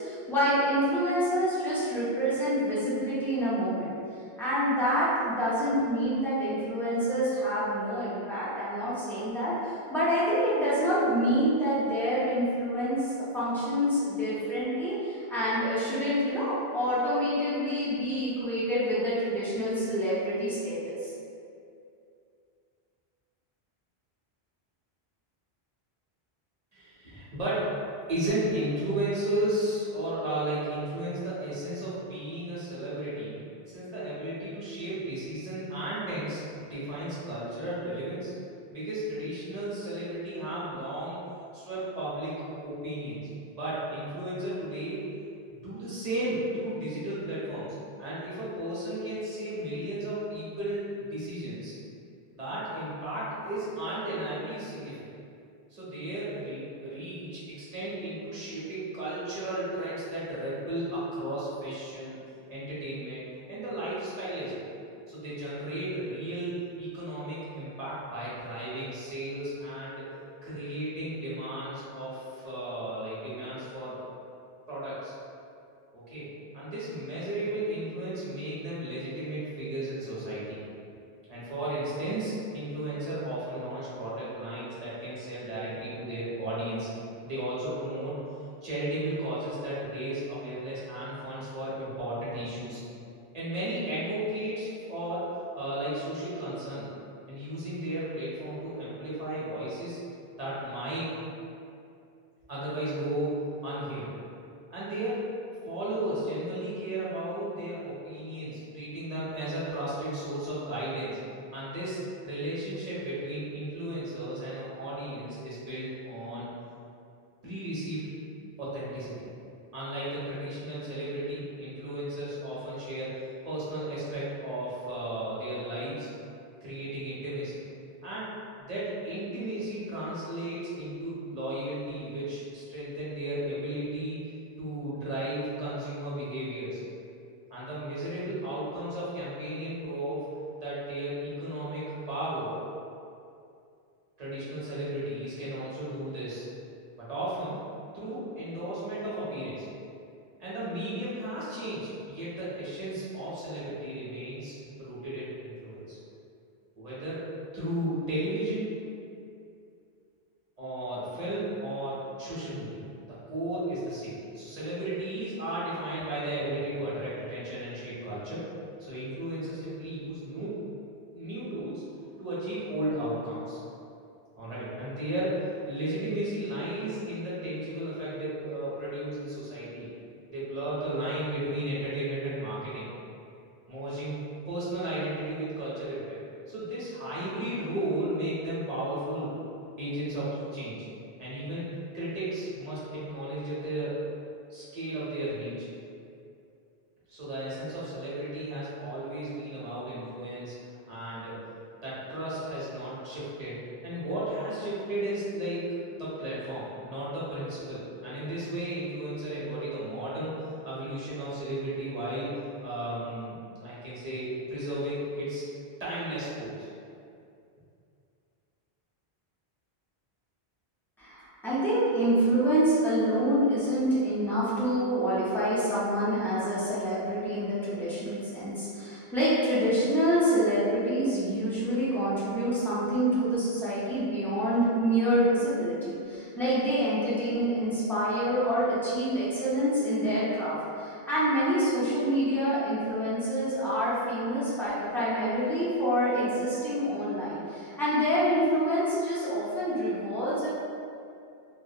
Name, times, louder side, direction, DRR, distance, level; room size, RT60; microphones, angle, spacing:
voice 1, 0.0-3.9 4.4-21.0 221.0-250.5, equal, 5° left, -10 dB, 0.4 m, -27 dB
voice 2, 26.7-38.3 38.7-41.2 41.5-43.2 43.5-45.0 45.5-51.7 52.3-55.0 55.7-62.2 62.5-64.7 65.1-70.1 70.4-73.9 74.7-75.1 75.9-80.6 81.3-86.9 87.2-88.2 88.6-92.8 93.3-95.3 95.5-96.9 97.3-100.0 100.4-101.1 102.5-104.1 104.7-105.2 105.6-111.2 111.5-112.0 112.2-116.5 117.4-118.1 118.6-119.3 119.7-126.1 126.6-127.6 128.0-128.3 128.6-134.2 134.6-136.8 137.5-140.3 140.6-142.6 144.2-146.5 147.0-147.6 147.9-149.6 150.4-156.0 156.7-157.3 157.5-158.7 160.6-162.8 163.3-168.4 168.9-170.6 171.1-171.8 172.2-173.6 174.4-179.9 180.3-182.9 183.7-184.2 184.5-186.2 186.5-189.3 189.8-190.9 191.2-191.7 191.9-194.0 194.5-195.7 197.1-200.5 200.9-201.4 201.8-205.7 206.0-212.3 212.6-215.4 215.8-216.7, right 1 dB, 45° right, -9 dB, 0.7 m, -34 dB
2.3 x 2.1 x 2.7 m, 2.5 s
omnidirectional pair, 1.0 m